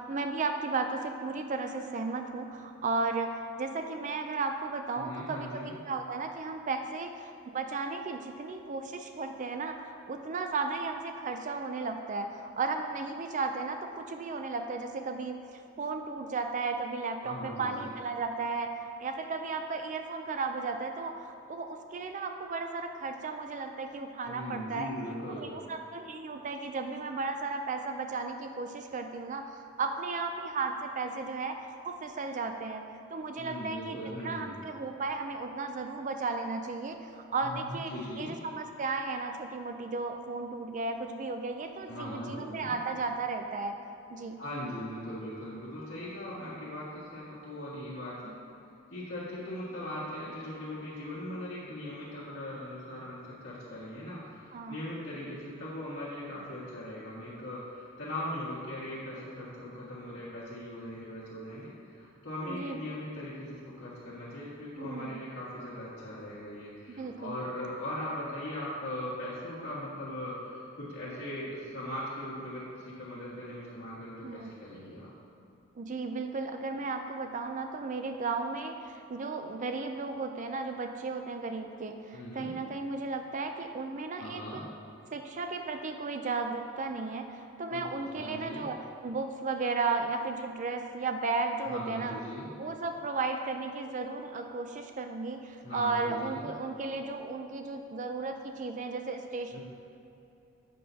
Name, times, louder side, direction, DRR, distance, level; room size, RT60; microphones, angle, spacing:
voice 1, 0.1-24.9 25.3-31.5 31.8-32.8 33.1-43.7 44.1-44.4 54.5-54.8 62.4-62.8 64.8-65.2 66.9-67.4 74.2-74.5 75.8-84.7 85.1-92.1 92.6-99.6, right 3 dB, 40° right, 5 dB, 0.4 m, -35 dB
voice 2, 5.0-5.7 17.2-17.9 24.2-25.5 33.3-34.6 37.4-38.3 41.9-42.7 44.4-48.3 48.9-75.1 82.1-82.6 84.2-84.6 87.7-87.8 88.1-88.6 91.6-92.5 95.6-96.5 99.5-99.6, left 1 dB, 70° left, -10 dB, 1.8 m, -40 dB
11.0 x 7.6 x 2.8 m, 2.8 s
head